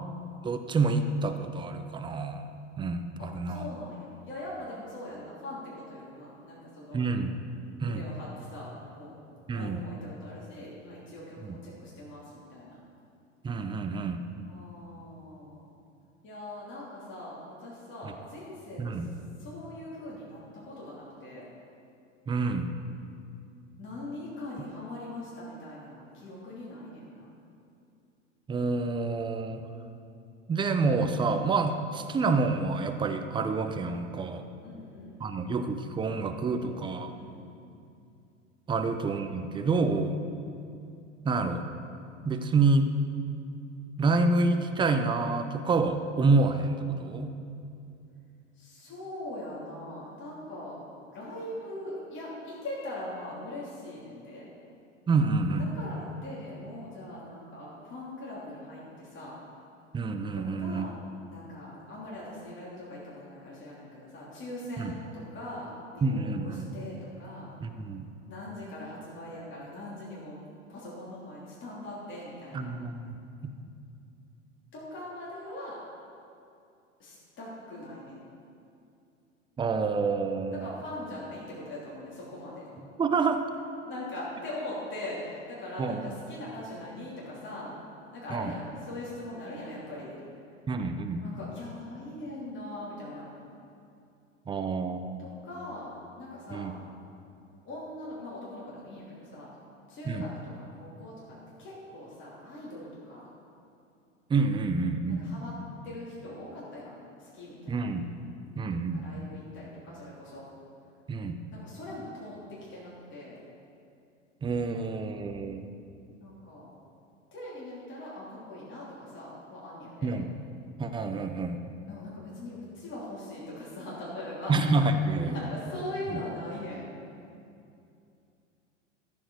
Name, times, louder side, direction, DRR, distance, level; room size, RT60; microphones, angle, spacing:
voice 1, 0.4-2.5 2.8-3.6 6.9-7.3 7.8-8.0 9.5-9.8 11.4-11.6 13.4-14.2 18.8-19.1 22.3-22.7 28.5-29.6 30.5-34.4 35.2-37.1 38.7-40.2 41.2-41.6 42.2-42.9 44.0-47.3 55.1-55.6 59.9-60.9 64.8-64.9 66.0-66.6 67.6-68.1 72.5-73.1 79.6-80.7 83.0-83.4 85.8-86.0 88.3-88.5 90.7-91.2 94.5-95.1 96.5-96.7 100.0-100.2 104.3-105.3 107.7-108.1 108.6-109.0 111.1-111.4 114.4-115.6 120.0-120.3 120.8-121.6 124.5-125.3 126.1-126.2, right 3 dB, 15° right, 7 dB, 0.6 m, -28 dB
voice 2, 3.2-7.0 7.8-9.1 9.5-12.8 14.5-15.7 16.2-19.1 19.4-21.4 23.8-27.3 34.6-35.5 37.1-37.5 38.7-39.0 39.9-40.0 48.5-50.8 51.1-54.4 55.7-59.4 60.3-60.9 61.3-65.0 65.3-65.7 65.9-67.5 68.3-70.4 70.7-72.7 74.7-75.8 77.0-78.2 80.6-82.6 83.8-87.7 88.1-90.1 91.2-93.3 95.2-95.9 96.2-96.7 97.6-99.5 99.9-100.3 100.7-101.1 101.6-103.3 105.2-105.5 105.8-107.9 108.9-110.5 111.5-113.4 116.2-116.7 117.3-120.1 121.9-124.5 125.1-126.9, left 1 dB, 30° left, -7 dB, 3.0 m, -41 dB
14.0 x 7.3 x 4.7 m, 2.6 s
figure-of-eight pair, 85°, 37 cm